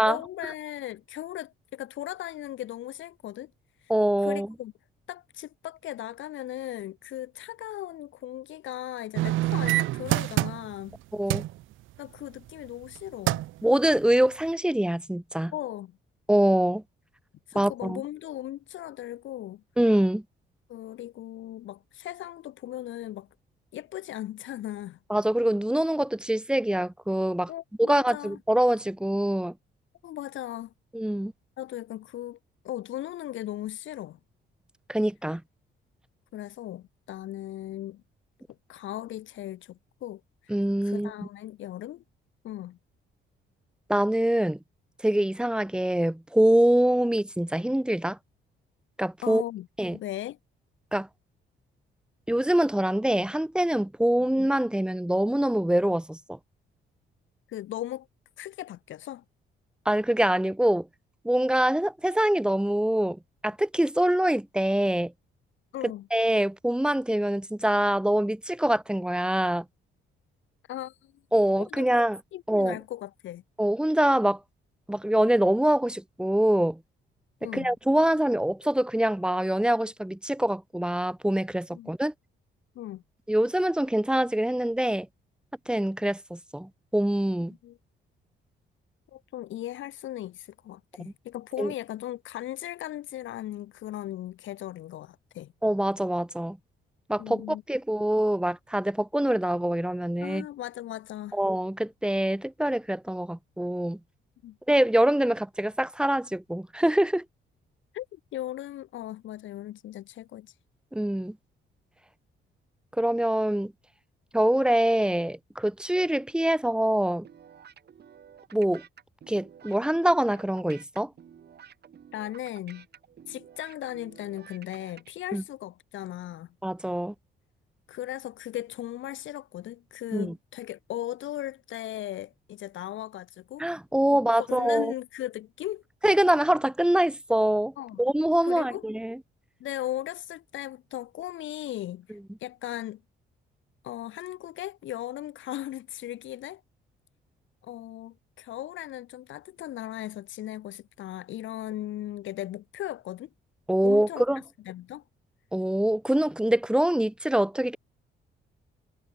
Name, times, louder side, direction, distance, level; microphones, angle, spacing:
voice 1, 0.0-3.5 4.2-4.7 5.1-11.0 12.0-13.4 15.5-15.9 17.5-19.6 20.7-23.3 23.7-25.0 27.5-28.4 30.0-30.7 31.6-32.4 32.6-34.2 36.3-38.0 38.7-40.5 40.8-42.0 42.4-42.8 49.2-49.7 49.9-50.4 57.5-58.1 58.4-59.2 65.7-66.1 70.7-71.1 71.6-71.9 72.3-73.4 77.4-77.8 81.7-81.9 82.7-83.0 87.6-87.8 89.1-95.5 97.2-97.6 100.2-101.4 104.4-104.6 107.9-110.5 122.1-122.9 123.3-126.5 127.9-133.6 134.1-134.2 134.5-135.8 137.8-138.0 138.4-138.8 139.6-143.0 143.8-146.6 147.6-153.3 153.8-154.2 154.7-155.0, left 13 dB, 75° left, 1.4 m, -37 dB
voice 2, 3.9-4.5 11.1-11.4 13.6-15.5 16.3-16.8 17.5-18.0 19.8-20.2 25.1-27.5 27.8-29.5 30.9-31.3 34.9-35.4 40.5-41.1 43.9-44.6 45.0-48.2 49.0-49.4 49.8-50.0 50.9-51.1 52.3-56.4 59.8-60.9 61.2-65.1 66.1-69.6 71.3-72.2 72.5-72.8 73.6-74.4 74.9-76.8 77.5-82.1 83.3-85.1 85.7-87.5 91.0-91.1 91.6-91.7 95.6-96.6 97.1-100.4 101.3-104.0 104.7-107.2 110.9-111.4 113.0-113.7 114.3-117.3 118.5-118.8 119.3-121.1 125.3-125.4 126.6-127.1 130.1-130.3 133.6-134.9 136.0-137.7 138.0-139.2 153.7-154.4 155.5-157.8, right 1 dB, 5° right, 1.2 m, -24 dB
sound 1, 9.2-10.9 11.3-11.6 12.8-13.0 13.3-13.6 14.1-14.2, right 16 dB, 80° right, 0.5 m, -26 dB
sound 2, 117.2-125.1, right 8 dB, 55° right, 5.3 m, -51 dB
cardioid pair, 90°, 20 cm